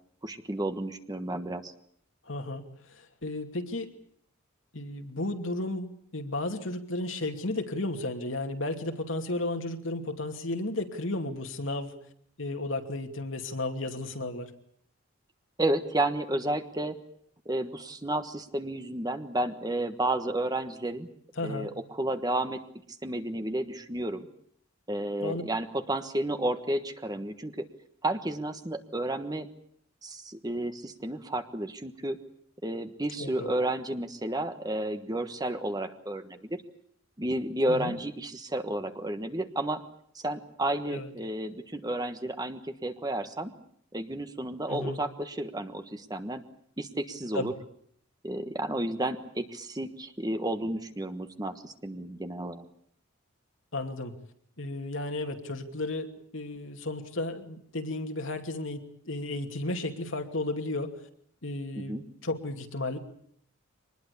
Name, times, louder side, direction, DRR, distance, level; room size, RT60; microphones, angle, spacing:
voice 1, 0.2-1.7 15.6-17.0 17.4-21.1 21.4-22.6 23.0-24.3 24.9-27.6 28.0-29.5 30.0-32.2 32.6-36.6 37.2-39.8 40.1-43.5 43.9-46.4 46.8-47.5 48.2-52.6 61.7-62.0, right 1 dB, 20° right, 9 dB, 1.3 m, -32 dB
voice 2, 2.3-2.6 2.9-3.9 4.7-11.9 12.4-14.5 21.4-21.7 25.2-25.4 33.2-33.6 37.7-37.9 40.9-41.1 44.7-45.0 47.3-47.5 53.7-54.1 54.6-60.9 61.4-63.0, left 2 dB, 70° left, 5 dB, 2.6 m, -33 dB
24.0 x 20.5 x 8.4 m, 0.65 s
head